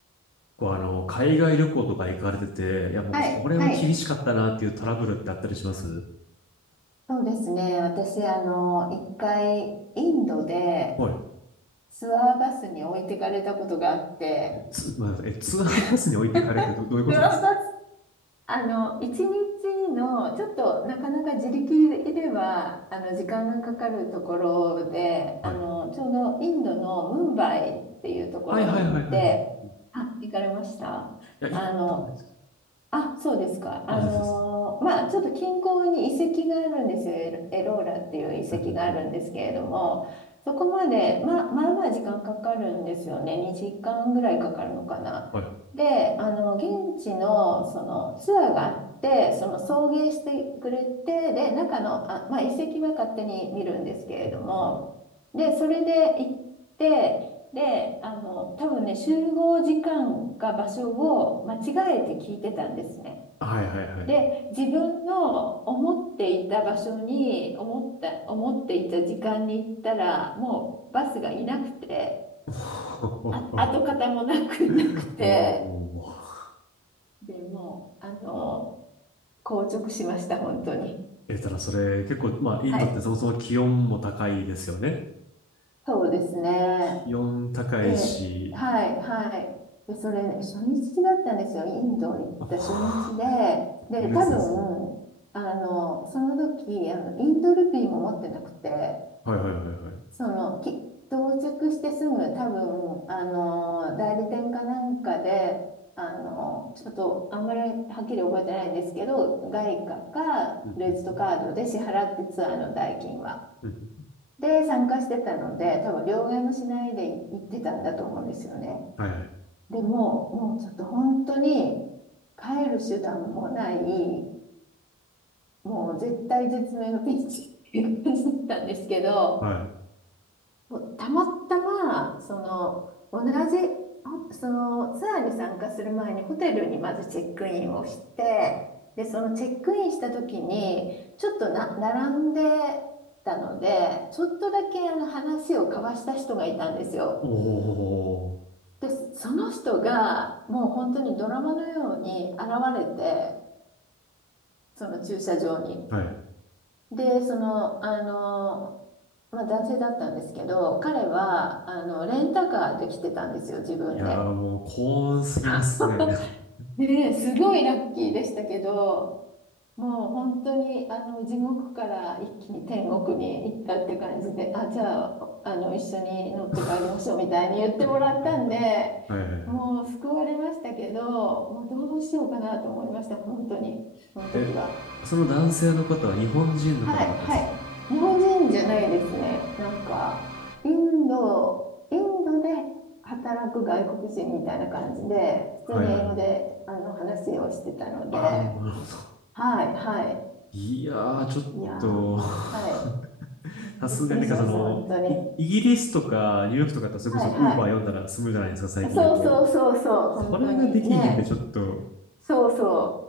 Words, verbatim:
こうあの、海外旅行とか行かれてて、いやもうはい、これははい。厳しかったなっていうトラブルってあったりします？そうですね。私、あの、一回、インドではツアーバスに置いてかれたことがあって、い。つ、まあ、え、ツアーバスに置いてかれるってど、どういうツことです？アーバス、あの、一日の、ちょっとなかなか自力では、あの、時間がかかるところで、あはい。の、ちょうどインドのムンバイっていうとこはいろに行っはいはいはいはい。て、あ、行かれました？いや、行っあの、たことないです。あ、そうですか。あ、あですです。のーまあ、ちょっと近郊に遺跡があるんですよ。エロエローラっていう遺うんうん跡があるんですけれども、そこまで、まあ、まあまあ時間かかるんですよね。にじかんぐらいかかるのかな。うん。はい。で、あの、現地のそのツアーがあって、その送迎してくれて、で、中の、あ、まあ、遺跡は勝手に見るんですけれども、で、それで行って、で、あの、多分ね、集合時間か場所を間違えて聞いてたんですね。はいはいはい。で、自分の思っていた場所に、思った、思っていた時間に行ったら、もうバスがいなくて、あ、跡形もなく、なくて、おー。でもう、あの、硬直しました、本当に。え、ただそれ結構、まあ、インドってはい。そもそも気温も高いですよね。そうですね。気温高いで、し、はい、はい。で、それね、初日だったんですよ。インド行った初日で。で、多嬉しいです。分、あの、その時、あの、インドルピーも持ってなくて、はいはいはいはい。その、き、到着してすぐ多分、あの、代理店かなんかで、あの、ちょっとあんまりはっきり覚えてないんですけど、外貨かクレジットうんカードで支払ってツアーの代金は。うんうん。で、参加してたので、多分両替もしないで行ってたんだと思うんですよね。はいはい。でも、もうちょっと本当に帰る手段もない、もう絶対絶命のピンチっていう感じだったんですけど、はもうたまたま、その、同じ、ほそのツアーに参加する前にホテルにまずチェックインをして、で、そのチェックインした時に、ちょっとな、並んでたので、ちょっとだけあの話を交わした人がいたんですい。よ。おー。で、その人がもう本当にドラマのように現れて、その駐車場に。はい。で、その、あの、まあ、男性だったんですけど、彼は、あの、レンタカーで来てたんですよ、自いやー分で。もう高温すぎますね。で、すごいラッキーでしたけど、もう本当に、あの、地獄から一気に天国に行ったって感じで、あ、じゃあ、あの、一緒に乗って帰りましょうみたいに言ってもらったんで、はいはいはい。もう救われましたけど、もうどうしようかなと思いました、本当に、その時え、は。その男性の方は日本人の方はい、だったんですか？はい。日本人じゃないですね。なんか、インド、インドで働く外国人みたいな感じで、普通に英語はいはい。であの話をしてたので、ああ、なるほど。はい、はいいやー、ちょっい。いやー、と、はい。さびっすがになんかそくりします、本の、当に。イ、イギリスとかニューヨークとかってそれこはい、そウーバー読んだはら済むじゃないですか、最い。そう近だと。そうそうそう、本それが当にできひんってちょね。っと、そうそ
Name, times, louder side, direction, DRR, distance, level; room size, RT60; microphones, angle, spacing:
voice 1, 0.6-6.0 11.0-11.1 14.5-17.1 25.4-25.6 28.5-29.2 31.4-31.6 32.0-32.1 33.9-34.3 45.3-45.5 54.2-54.3 63.4-64.1 72.5-73.7 74.7-76.5 81.3-85.0 87.1-88.5 92.6-93.1 94.0-94.4 99.3-100.0 110.6-110.7 111.1-111.2 113.6-113.7 119.0-119.3 129.4-129.6 147.2-148.3 155.9-156.1 163.9-166.2 176.5-176.9 179.1-179.5 184.3-184.5 185.0-186.9 187.4-187.5 195.7-196.1 198.1-199.1 200.5-201.4 201.8-202.8 203.4-204.8 205.4-209.3 210.3-211.2 211.5-211.8, left 2 dB, 60° left, 3 dB, 1.2 m, -26 dB
voice 2, 3.1-3.8 7.1-10.9 12.0-14.5 15.7-15.9 16.3-16.7 17.1-17.6 18.5-29.4 29.9-31.1 31.5-32.0 32.9-45.2 45.7-54.8 55.3-56.3 56.8-57.1 57.5-63.1 64.1-72.1 73.3-74.9 75.2-75.6 77.3-78.6 79.4-80.9 82.7-82.9 85.9-87.0 87.8-88.1 88.5-89.5 89.9-93.6 93.9-94.9 95.3-98.9 100.2-100.7 101.1-105.6 106.0-113.4 114.4-118.8 119.7-121.8 122.4-124.2 125.6-127.4 127.7-129.4 130.7-132.7 133.1-133.7 134.0-138.6 139.0-140.9 141.2-142.8 143.2-147.2 148.8-153.3 154.8-155.8 156.9-158.7 159.3-164.2 165.4-166.3 166.8-169.1 169.8-178.9 179.5-183.8 184.1-184.7 186.9-187.5 187.9-190.2 190.6-191.6 191.9-192.7 193.0-196.4 196.7-198.5 199.3-200.2 201.5-202.0 202.5-202.8 203.6-205.2 207.1-207.6 208.8-211.2 212.3-212.9, equal, 5° left, -3 dB, 3.1 m, -26 dB
sound 1, 184.2-190.6, right 1 dB, 20° right, 3.5 m, -39 dB
15.0 x 9.2 x 4.0 m, 0.77 s
head